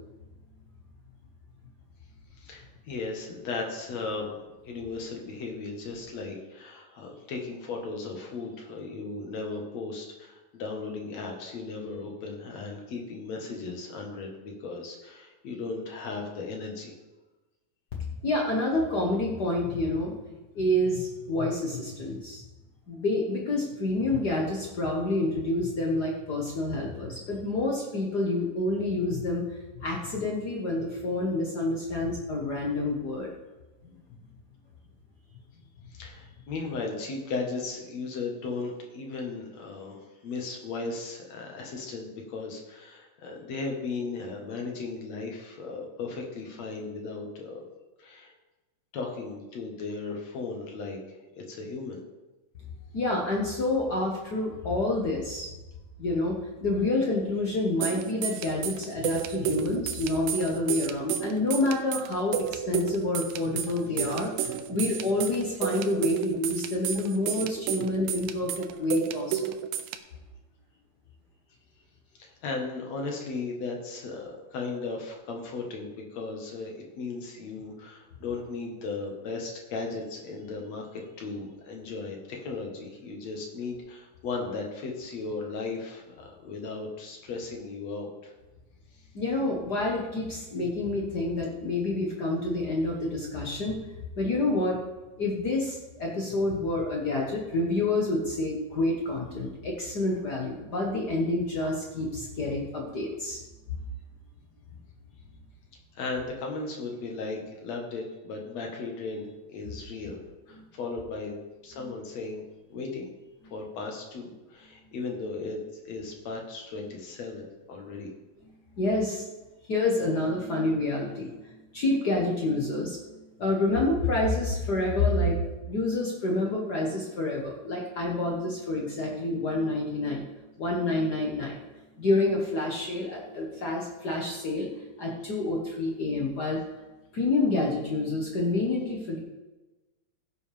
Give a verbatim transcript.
Yes, that's uh, universal behavior, just like uh, taking photos of food uh, you never post, downloading apps you never open, and keeping messages unread because you don't have the energy. Yeah, another comedy point, you know, is voice assistants. Be- because premium gadgets proudly introduce them like personal helpers, but most people you only use them accidentally when the phone misunderstands a random word. Meanwhile, cheap gadgets user don't even uh, miss voice uh, assistant because uh, they have been uh, managing life uh, perfectly fine without uh, talking to their phone like it's a human. Yeah, and so after all this, you know, the real conclusion might be that gadgets adapt to humans, not the other way around. And no matter how expensive or affordable they are, we'll always find a way to use them in the most human, imperfect way possible. And honestly, that's uh, kind of comforting because uh, it means you don't need the best gadgets in the market to enjoy technology. You just need one that fits your life uh, without stressing you out. You know, while it keeps making me think that maybe we've come to the end of the discussion, but you know what? If this episode were a gadget, reviewers would say great content, excellent value, but the ending just keeps getting updates. And the comments would be like, loved it, but battery drain is real, followed by someone saying, waiting for part two, even though it is part twenty-seven already. Yes, here's another funny reality. Cheap gadget users uh, remember prices forever, like users remember prices forever. Like I bought this for exactly one ninety-nine, one nine nine nine during a flash sale at a fast flash sale at two oh three a m while premium gadget users conveniently forget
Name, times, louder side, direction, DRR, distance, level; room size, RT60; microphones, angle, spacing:
voice 1, 2.4-4.3 4.6-16.9 35.9-47.6 48.0-48.3 48.9-51.0 51.4-52.0 72.2-88.3 106.0-110.2 110.5-111.4 111.6-112.4 112.7-113.1 113.4-115.6 115.8-118.1, left 3 dB, 60° left, 1 dB, 2.4 m, -36 dB
voice 2, 18.2-20.1 20.5-22.4 22.9-33.3 52.9-55.5 56.0-69.4 89.1-93.9 94.2-94.8 95.2-103.4 118.8-119.3 119.7-121.3 121.7-123.0 123.4-125.4 125.7-130.3 130.6-131.6 132.0-134.7 135.0-136.6 137.1-139.2, left 2 dB, 90° left, -1 dB, 0.8 m, -28 dB
sound 1, 57.8-70.0, right 10 dB, 85° right, 2.4 m, -32 dB
16.0 x 7.4 x 3.5 m, 1.1 s
omnidirectional pair, 3.9 m